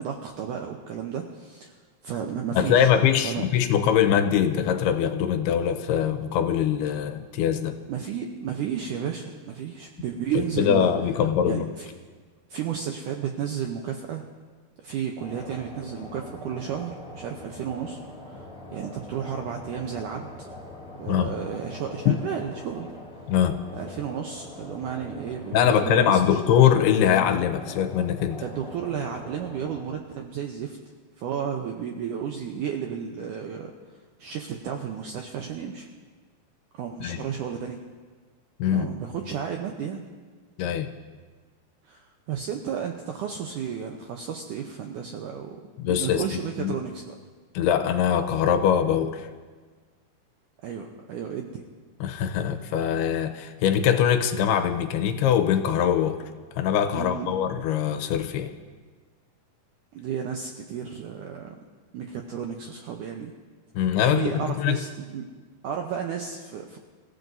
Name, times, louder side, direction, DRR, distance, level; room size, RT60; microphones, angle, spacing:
voice 1, 0.0-1.8 2.0-2.9 3.2-3.4 7.9-10.9 11.4-11.9 12.5-14.2 14.8-18.0 18.3-18.5 18.7-20.3 21.0-22.9 23.8-26.4 28.4-30.8 31.2-33.7 34.2-35.9 36.7-37.8 38.7-40.1 41.8-47.2 50.6-51.6 56.9-57.4 59.9-61.6 61.9-63.3 64.0-65.3 65.6-66.8, right 8 dB, 80° right, 2 dB, 1.8 m, -32 dB
voice 2, 2.6-7.7 10.6-11.7 21.1-21.3 22.1-22.2 23.3-23.6 25.5-28.4 37.0-37.2 38.6-38.9 40.6-40.9 45.8-46.2 46.6-46.7 47.5-49.3 52.0-56.2 56.6-58.5 63.8-64.8, left 9 dB, 85° left, 8 dB, 2.8 m, -22 dB
sound 1, 15.2-29.9, left 2 dB, 25° left, 1.5 m, -43 dB
28.0 x 15.5 x 2.7 m, 1.5 s
omnidirectional pair, 4.7 m